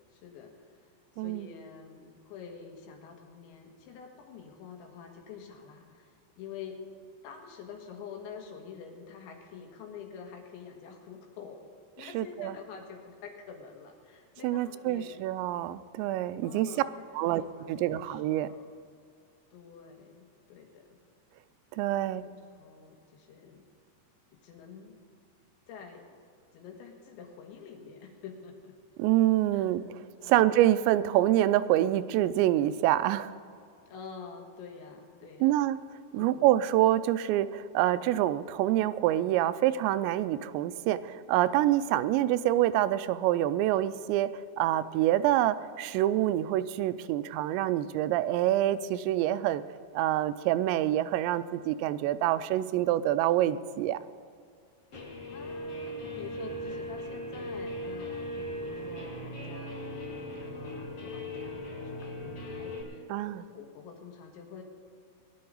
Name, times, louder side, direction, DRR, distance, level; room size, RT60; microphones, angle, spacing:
voice 1, 0.1-6.8 7.2-11.6 12.0-15.2 16.4-17.5 17.8-18.7 19.5-21.0 22.0-23.7 24.4-25.0 25.7-26.1 26.5-28.7 29.5-29.7 30.2-30.6 33.8-35.6 36.1-36.5 55.3-59.8 60.4-64.6, left 6 dB, 90° left, 2 dB, 3.9 m, -47 dB
voice 2, 1.2-1.5 12.1-12.5 14.4-16.7 17.2-17.4 17.7-18.5 21.8-22.2 29.0-30.0 30.3-33.3 35.4-35.8 36.1-49.6 49.9-54.0 63.1-63.5, right 13 dB, 85° right, 14 dB, 2.8 m, -26 dB
Guitar, 54.9-62.8, left 1 dB, 40° left, 2.6 m, -38 dB
19.5 x 11.5 x 4.0 m, 2.3 s
omnidirectional pair, 5.1 m